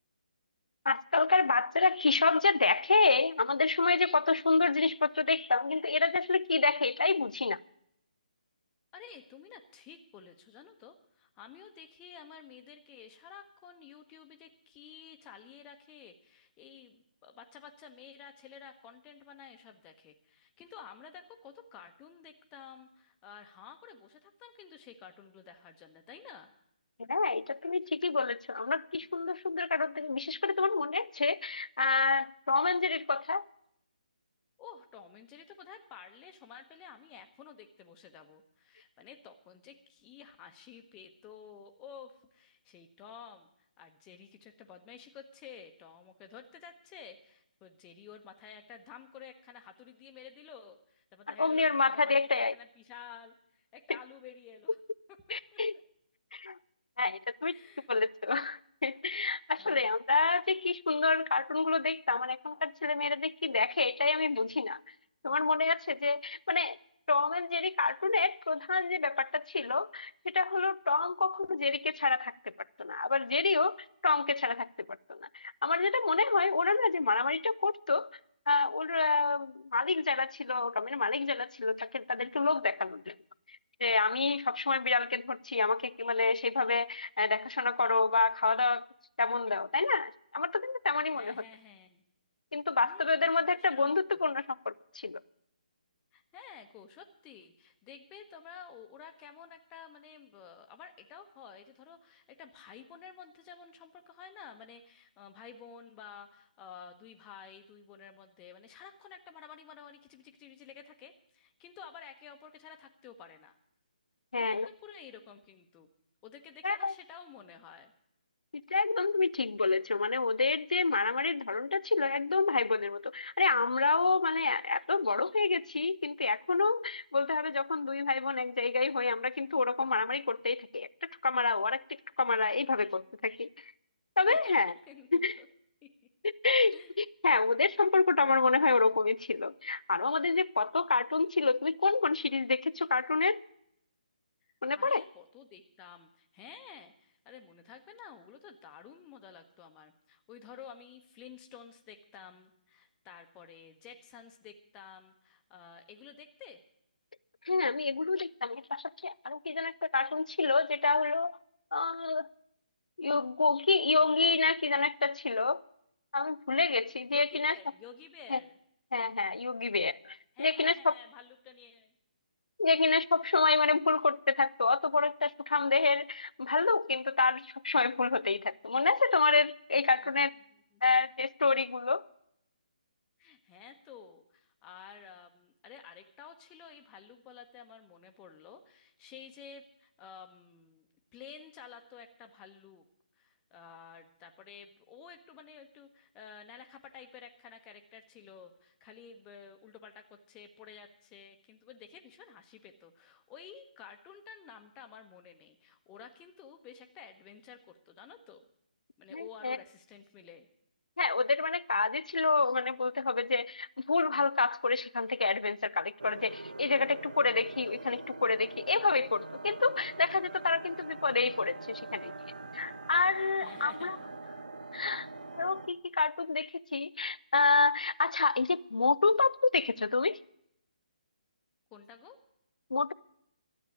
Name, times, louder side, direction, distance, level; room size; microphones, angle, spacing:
voice 1, 0.9-7.6 27.0-33.5 51.4-52.5 53.9-54.0 55.3-55.7 56.3-56.6 57.0-57.5 57.9-64.8 65.2-66.8 67.1-72.5 72.8-73.8 74.0-78.1 78.5-83.1 83.8-88.9 89.2-91.4 92.5-95.2 114.3-114.7 116.6-116.9 118.7-131.8 132.2-133.5 134.2-134.7 135.1-135.4 136.2-143.4 144.6-145.0 157.5-161.4 161.7-162.3 163.0-165.6 166.1-167.5 168.3-168.4 168.9-170.9 172.6-180.3 180.8-182.1 209.1-209.6 211.0-222.1 222.5-224.0 224.7-225.1 225.3-230.2 232.7-232.9, left 4 dB, 70° left, 0.4 m, -28 dB
voice 2, 8.9-26.5 34.6-43.5 43.8-54.8 55.3-55.8 57.5-57.9 59.6-59.9 91.1-92.0 92.8-94.3 96.1-113.6 114.4-115.9 116.2-117.9 134.3-135.5 136.7-136.9 144.7-156.6 167.1-168.6 170.4-171.9 183.2-192.8 193.2-208.4 209.0-210.5 223.4-224.1 231.7-232.2, left 7 dB, 15° left, 1.0 m, -52 dB
sound 1, 216.0-225.7, right 3 dB, 75° right, 0.9 m, -43 dB
12.5 x 8.1 x 9.8 m
figure-of-eight pair, 140°, 4 cm